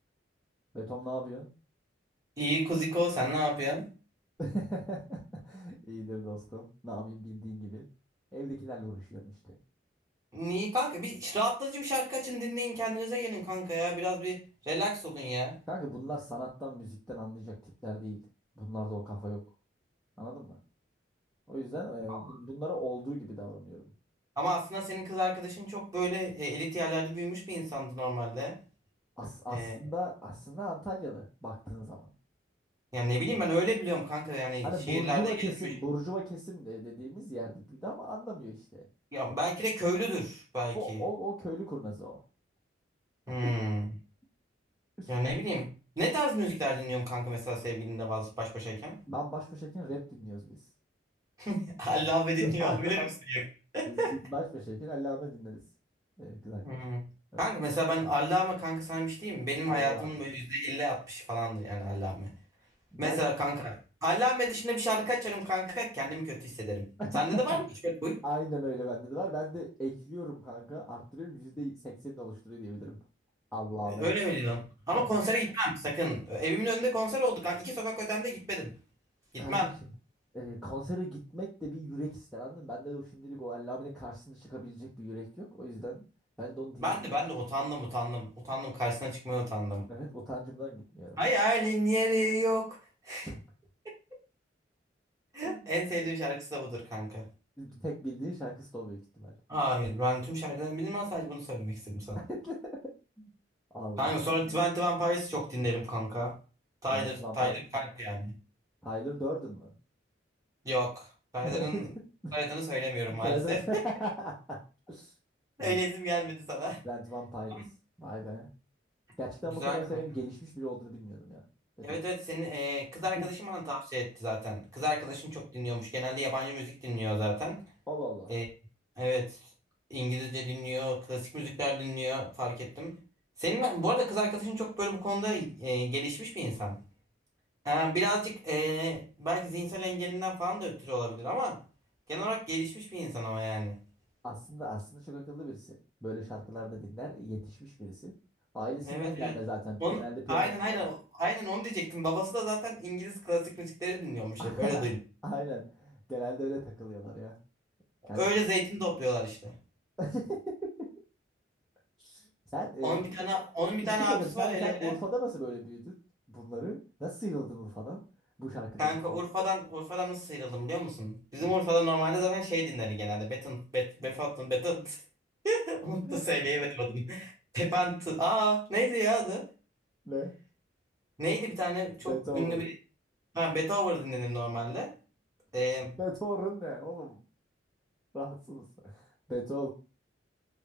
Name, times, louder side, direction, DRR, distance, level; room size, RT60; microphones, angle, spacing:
voice 1, 0.7-1.5 4.4-7.8 8.3-9.5 15.7-18.2 18.6-19.4 20.2-20.6 21.5-23.9 29.2-32.1 33.2-33.4 34.6-38.8 40.7-42.2 43.4-43.5 45.0-45.1 49.1-50.6 52.4-53.1 53.9-55.6 56.2-56.8 57.3-57.5 59.7-60.1 62.9-63.3 67.0-67.6 68.2-73.0 73.5-74.1 74.9-75.1 79.4-79.9 80.3-86.0 86.4-87.1 89.9-91.2 93.2-93.4 95.4-95.7 97.6-99.3 102.3-102.6 103.2-103.3 103.7-104.1 106.9-107.6 108.8-109.7 111.4-111.9 112.2-112.3 113.2-114.6 114.9-115.1 115.6-115.8 116.8-117.6 118.0-118.5 119.2-121.4 121.9-122.0 123.2-123.3 127.9-128.3 144.2-145.8 146.0-148.1 148.5-150.8 154.4-154.8 155.2-157.4 158.1-158.3 160.0-160.9 162.0-162.2 162.5-163.0 163.8-165.9 166.3-168.0 168.4-169.2 176.0-176.2 180.1-180.3 182.1-182.6 186.0-187.2 188.1-189.7, equal, ahead, -7 dB, 0.5 m, -38 dB
voice 2, 2.4-3.9 10.3-15.6 22.1-22.2 24.4-28.6 29.5-29.7 32.9-35.7 39.1-41.0 43.3-43.9 45.1-45.7 46.0-49.0 51.4-53.4 53.7-54.1 56.6-57.0 57.4-62.3 63.0-63.8 64.0-66.9 67.1-68.2 74.0-78.7 79.3-79.7 86.8-89.8 91.2-92.8 93.0-93.3 95.3-97.2 99.5-102.2 104.0-106.3 106.8-108.3 110.6-111.1 111.3-111.9 112.3-113.6 115.6-116.8 119.6-119.8 121.8-127.6 128.3-128.4 129.0-129.4 129.9-133.0 133.4-136.8 137.6-141.6 142.1-143.7 148.9-149.3 149.8-150.0 150.3-155.0 158.1-159.5 162.8-164.9 168.8-175.0 175.4-179.5 181.2-182.7 183.3-184.9 185.5-185.9, equal, 20° right, -3 dB, 0.9 m, -32 dB
2.3 x 2.1 x 3.2 m, 0.33 s
head